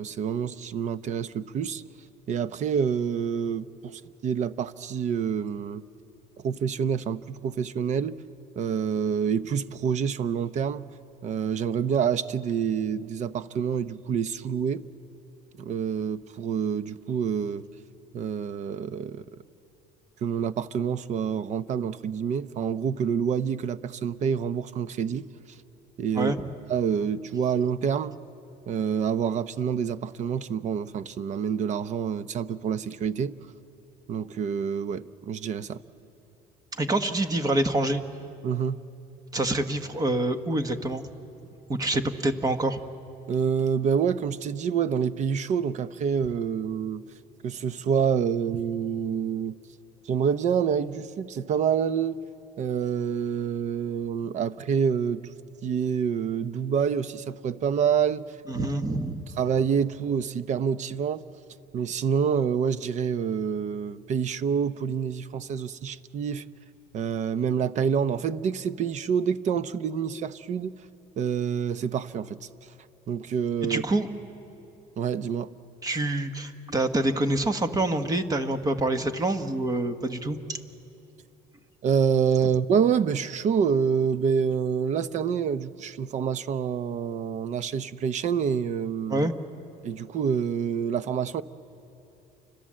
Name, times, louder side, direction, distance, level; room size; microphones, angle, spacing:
voice 1, 0.0-1.8 2.3-5.8 6.4-8.2 8.6-10.8 11.2-14.8 15.6-17.7 18.1-19.2 20.2-25.2 26.0-26.3 26.7-28.2 28.7-33.3 34.1-35.8 38.4-38.8 43.3-47.0 47.4-49.6 50.1-52.2 52.6-55.2 55.6-58.2 59.4-61.2 61.7-66.4 66.9-70.7 71.2-72.5 73.1-73.8 75.0-75.5 81.8-89.3 89.8-91.4, right 7 dB, 45° right, 0.7 m, -27 dB
voice 2, 36.8-38.0 39.3-41.1 41.7-42.8 58.5-59.3 73.6-74.1 75.8-80.6 89.1-89.3, right 2 dB, 20° right, 1.3 m, -26 dB
29.5 x 25.5 x 7.6 m
cardioid pair, 140°, 17 cm